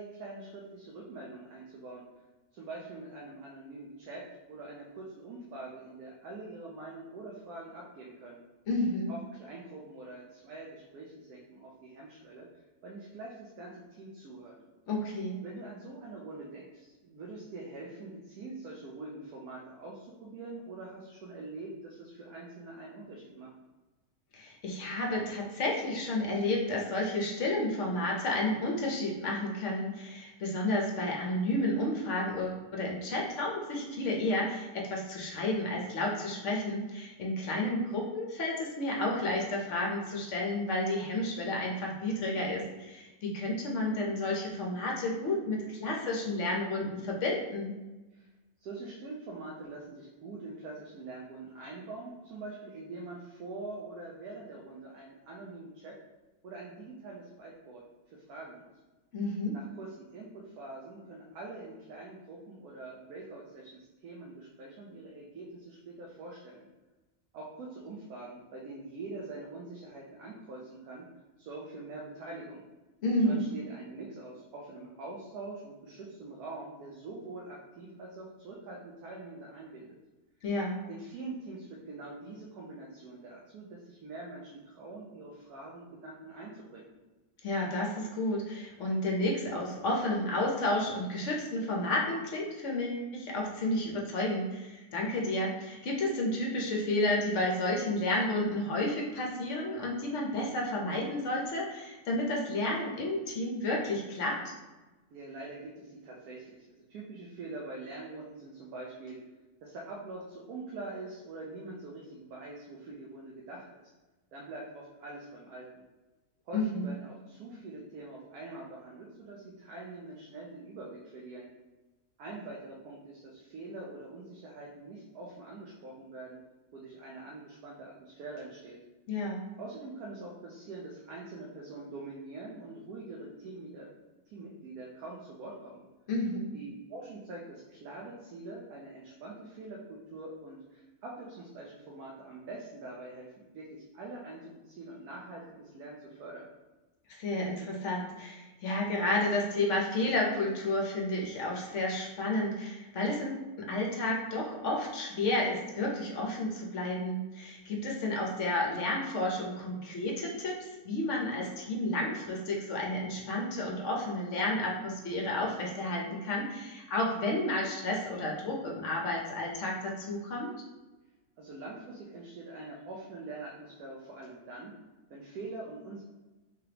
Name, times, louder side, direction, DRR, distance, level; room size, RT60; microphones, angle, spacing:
voice 1, 0.0-2.0 2.5-4.2 4.5-8.4 9.1-14.5 15.4-23.5 48.1-48.3 48.6-55.9 56.4-58.7 59.5-66.7 67.3-71.0 71.4-72.6 73.2-80.0 80.9-86.9 105.1-109.2 109.6-113.9 114.3-115.8 116.5-121.5 122.2-126.4 126.7-128.8 129.6-133.9 134.3-135.8 136.5-146.5 171.4-174.7 175.1-176.0, right 2 dB, 80° right, -3 dB, 1.2 m, -44 dB
voice 2, 8.7-9.1 14.9-15.4 24.3-47.7 59.1-59.6 73.0-73.4 80.4-80.8 87.4-104.4 116.5-116.9 129.1-129.5 136.1-136.5 147.1-170.5, left 1 dB, 60° left, -1 dB, 1.0 m, -31 dB
3.6 x 3.3 x 2.8 m, 1.1 s
omnidirectional pair, 1.6 m